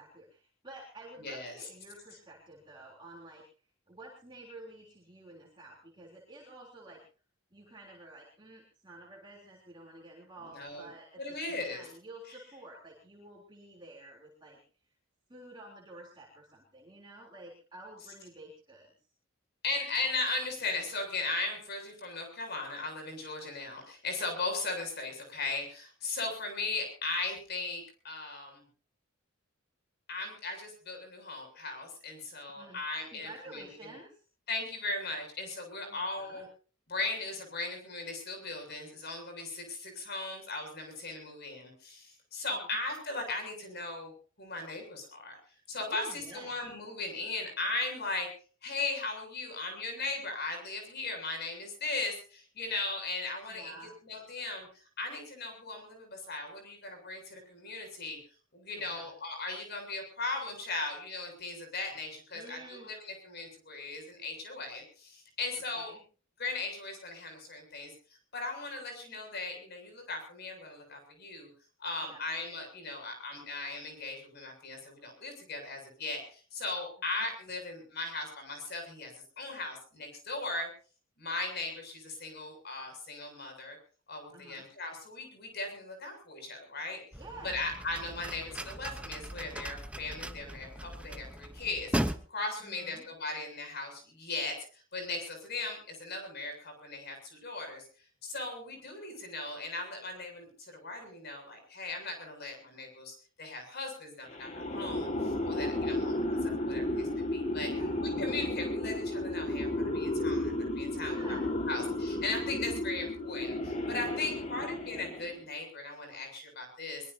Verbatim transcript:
accurate. But I would yes. love to get your perspective though on like what's neighborly to you in the South, because it is also like you kind of are like, mm, it's none of our business. We don't want to get involved, no, but, but it is. Time, you'll support, like you will be there with like food on the doorstep or something, you know, like I will bring you baked goods. And and I understand it. So again, I am originally from North Carolina. I live in Georgia now, and so both southern states. Okay, so for me, I think um, I'm I just built a new home house, and so mm-hmm. I'm in a community. Thank you very much. And so we're all brand new. It's a brand new community. They're still building. It's only gonna be six six homes. I was number ten to move in. So I feel like I need to know who my neighbors are. So if I see someone moving in, I'm like, hey, how are you? I'm your neighbor. I live here. My name is this, you know, and I want to yeah. get to know them. I need to know who I'm living beside. What are you going to bring to the community? You know, are you going to be a problem child, you know, and things of that nature? Because mm-hmm. I do live in a community where it is an H O A. And so, granted, H O A is going to handle certain things. But I want to let you know that, you know, you look out for me, I'm going to look out for you. Um, I'm, a, you know, I, I'm, I am engaged with my fiance. We don't live together as of yet. So I live in my house by myself. He has his own house next door. My neighbor, she's a single, uh, single mother uh, with uh-huh. a young child. So we, we definitely look out for each other, right? Yeah. But I, I know my neighbor to the left of me as well. They're a family. They're a couple. They have three kids. Across from me, there's nobody in their house yet. But next up to them is another married couple, and they have two daughters. So we do need to know, and I let my neighbor to the right of me know, like, hey, I'm not going to let my neighbors that have husbands know that I'm at home, or that, you know, home myself, whatever the case may be. But we communicate, we let each other know, hey, I'm going to be in town, I'm going to be in town with my house. And I think that's very important. But I think part of being a good neighbor, and I want to ask you about this,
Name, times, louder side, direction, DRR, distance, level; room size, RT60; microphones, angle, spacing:
voice 1, 0.0-7.0 7.5-11.2 11.5-14.6 15.3-19.1 32.5-32.8 33.1-34.2 35.9-36.4 45.9-46.6 53.5-53.9 58.8-59.1 62.3-62.9 65.7-66.0 72.0-72.2 84.3-84.7 87.2-87.6 92.6-93.1 107.7-107.9 111.0-111.5 114.0-114.2 114.5-114.7, right 2 dB, 20° right, -3 dB, 3.6 m, -50 dB
voice 2, 1.2-1.7 10.5-10.9 11.2-11.8 12.3-12.4 19.6-28.6 30.1-33.9 34.5-36.5 36.9-44.1 44.4-45.4 45.7-48.3 48.6-53.7 54.1-54.7 55.0-58.2 58.5-65.9 66.4-67.9 68.3-71.5 71.8-80.7 81.2-83.8 84.1-87.0 87.4-91.9 92.3-94.5 94.9-97.9 98.2-107.7 108.0-111.4 111.7-117.0, left 3 dB, 50° left, 4 dB, 7.6 m, -38 dB
Rolling Hospital Bed, 87.1-92.2, right 1 dB, 5° right, 0.9 m, -38 dB
sound 1, 104.3-115.4, left 1 dB, 35° left, 2.0 m, -33 dB
23.5 x 21.5 x 2.8 m, 0.39 s
head